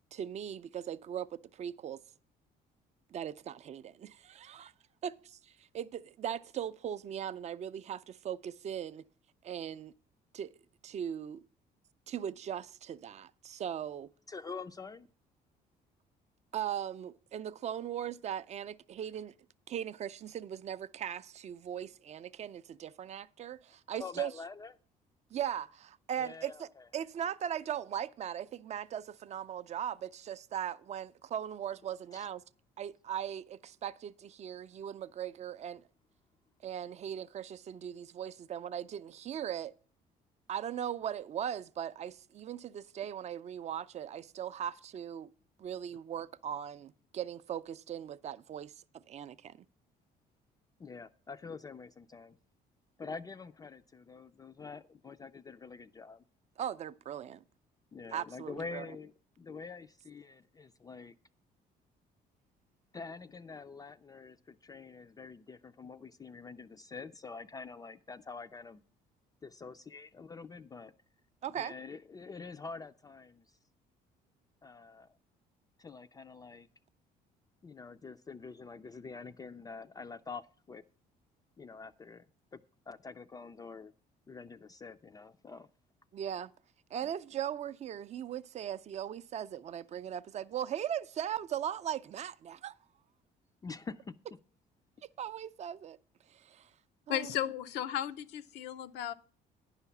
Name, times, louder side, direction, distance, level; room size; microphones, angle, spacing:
voice 1, 0.1-2.0 3.1-4.7 5.0-9.0 9.4-9.9 10.3-10.5 10.8-11.4 12.1-14.1 16.5-19.3 19.7-24.3 25.3-32.4 32.8-35.8 36.6-39.7 40.5-45.3 45.6-49.7 56.6-57.4 58.1-58.9 71.4-71.8 86.1-86.5 86.9-92.8 95.2-96.0 96.3-96.7 97.1-97.3, right 9 dB, 40° right, 0.4 m, -39 dB
voice 2, 14.3-15.1 24.0-24.7 26.2-26.8 32.1-32.3 50.8-52.4 53.0-56.2 57.9-61.1 62.9-68.8 69.4-70.9 71.6-73.4 74.6-75.1 75.8-76.7 77.6-80.8 81.6-82.3 82.5-83.9 84.3-85.7 93.6-94.1, left 4 dB, 20° left, 0.3 m, -46 dB
voice 3, 97.1-99.1, left 11 dB, 90° left, 0.6 m, -35 dB
9.8 x 5.7 x 7.1 m
cardioid pair, 110°, 17 cm